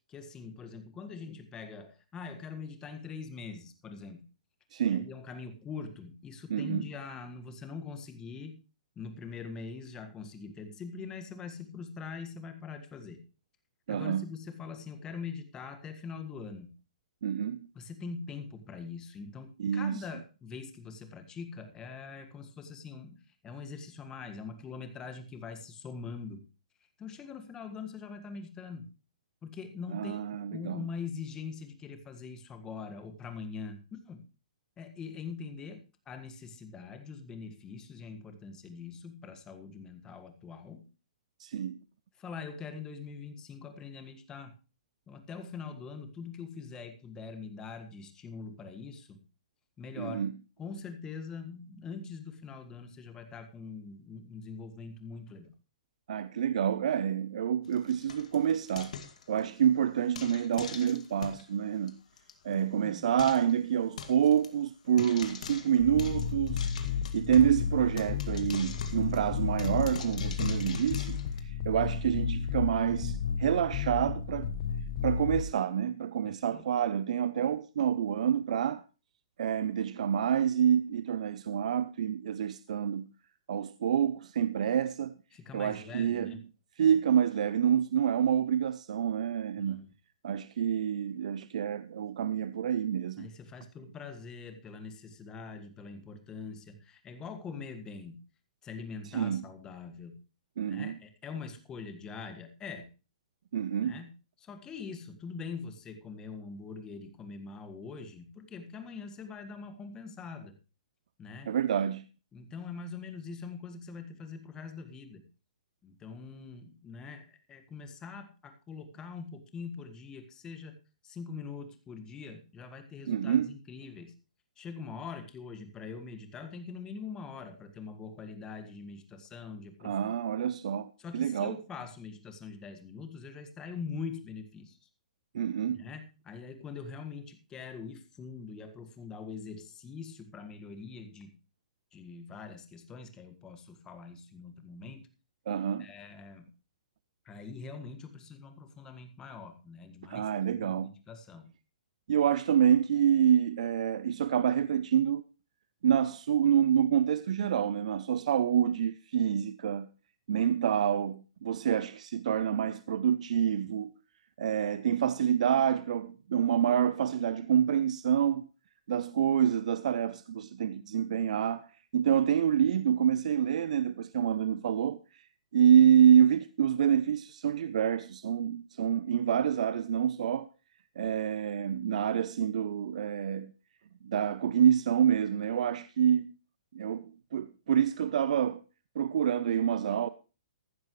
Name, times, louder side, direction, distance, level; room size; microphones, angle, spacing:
voice 1, 0.1-4.3 4.9-8.6 9.0-13.2 13.9-16.7 17.8-26.4 27.0-28.9 29.4-34.2 34.8-40.9 42.2-44.6 45.1-49.2 49.8-50.2 50.6-55.5 62.5-63.1 76.2-76.6 85.3-86.5 89.6-89.9 93.2-98.2 98.6-100.2 100.7-102.9 103.8-104.1 104.4-110.5 111.2-111.5 112.3-115.3 115.8-120.8 121.0-124.2 124.6-130.0 131.0-134.9 135.7-141.4 141.9-145.1 145.8-146.5 147.3-150.3 150.6-151.5, left 5 dB, 20° left, 1.6 m, -43 dB
voice 2, 4.7-5.1 6.5-6.8 13.9-14.3 17.2-17.7 19.6-20.0 29.9-30.8 41.4-41.8 50.0-50.3 56.1-58.9 59.3-62.0 62.4-66.6 67.1-71.2 71.5-74.5 75.0-78.8 79.4-83.1 83.5-85.2 85.5-86.4 86.8-89.9 90.2-93.3 99.1-99.4 100.6-101.0 103.5-103.9 111.5-112.1 123.1-123.5 129.8-131.6 135.3-135.8 145.5-145.9 150.1-150.9 152.1-155.2 155.8-159.9 160.3-163.9 164.4-168.5 168.9-175.2 175.5-180.5 181.0-183.5 184.0-186.3 186.7-188.6 189.0-190.1, right 9 dB, 70° right, 0.5 m, -27 dB
Frying (food), 57.6-59.6 60.1-61.5 61.9-62.0 62.2-62.3 62.6-62.7 63.2-63.5 64.0-64.5 65.0-67.6 68.0-71.4, left 7 dB, 75° left, 2.2 m, -43 dB
sound 1, 65.8-75.4, left 7 dB, 50° left, 1.2 m, -33 dB
14.5 x 12.0 x 3.1 m
hypercardioid pair, 145°, 4 cm